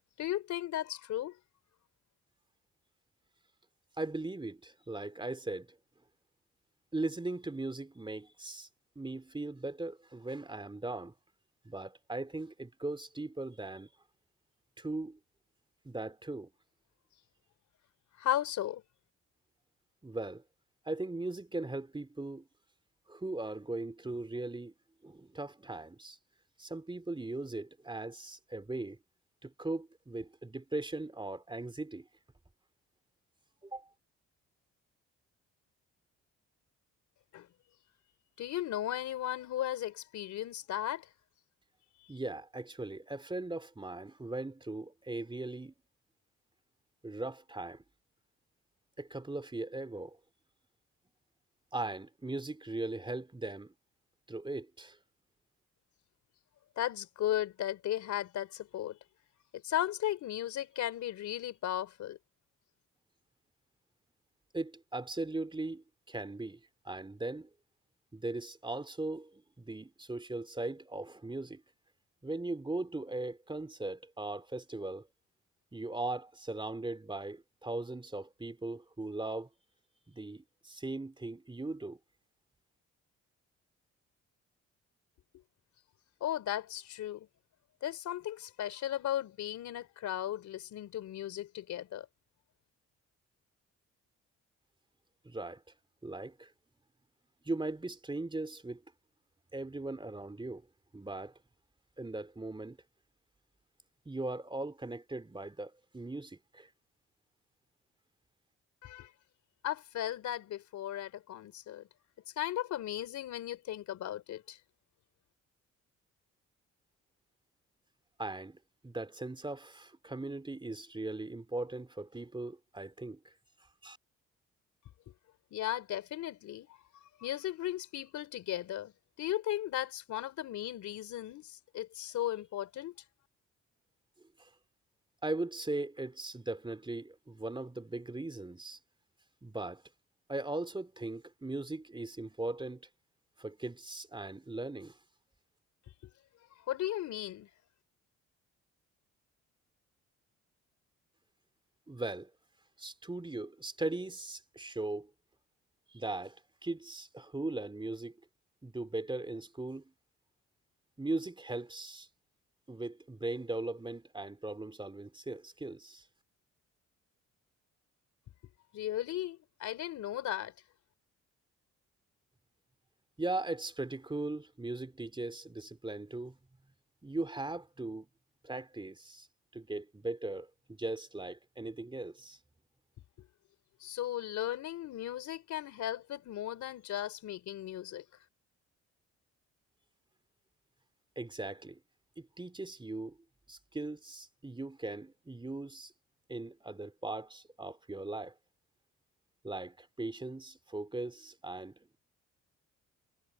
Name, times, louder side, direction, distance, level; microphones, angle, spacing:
voice 1, 0.2-1.4 18.2-18.8 37.3-37.5 38.4-41.1 56.8-59.0 59.5-62.2 86.2-87.3 87.8-92.1 108.8-109.1 109.6-111.9 112.4-114.6 125.5-128.9 129.2-132.9 146.7-147.5 168.7-170.5 183.8-188.0, left 12 dB, 75° left, 3.6 m, -36 dB
voice 2, 4.0-5.7 6.9-8.7 8.9-11.1 11.6-13.9 14.8-15.2 15.8-16.5 20.0-20.4 20.8-22.5 23.1-24.7 25.0-26.2 26.6-29.0 29.4-32.1 33.6-33.9 42.1-45.7 47.0-47.8 49.0-50.2 51.7-53.7 54.3-55.0 64.5-67.5 68.1-71.6 72.2-75.1 75.7-79.5 80.1-82.0 95.2-95.6 96.0-96.5 97.4-98.8 99.5-100.7 100.9-101.3 102.0-102.8 104.0-106.7 118.2-118.6 118.8-123.3 123.8-124.0 134.4-134.5 135.2-138.8 139.4-139.8 140.3-142.9 143.4-145.0 151.9-152.3 152.8-155.1 155.9-158.2 158.6-159.8 161.0-162.1 162.7-166.0 173.2-176.4 177.0-178.1 178.4-179.3 179.5-182.4 191.2-191.8 192.2-193.2 193.5-195.9 196.3-198.3 199.4-201.8, right 2 dB, 15° right, 3.0 m, -39 dB
cardioid pair, 70°, 29 cm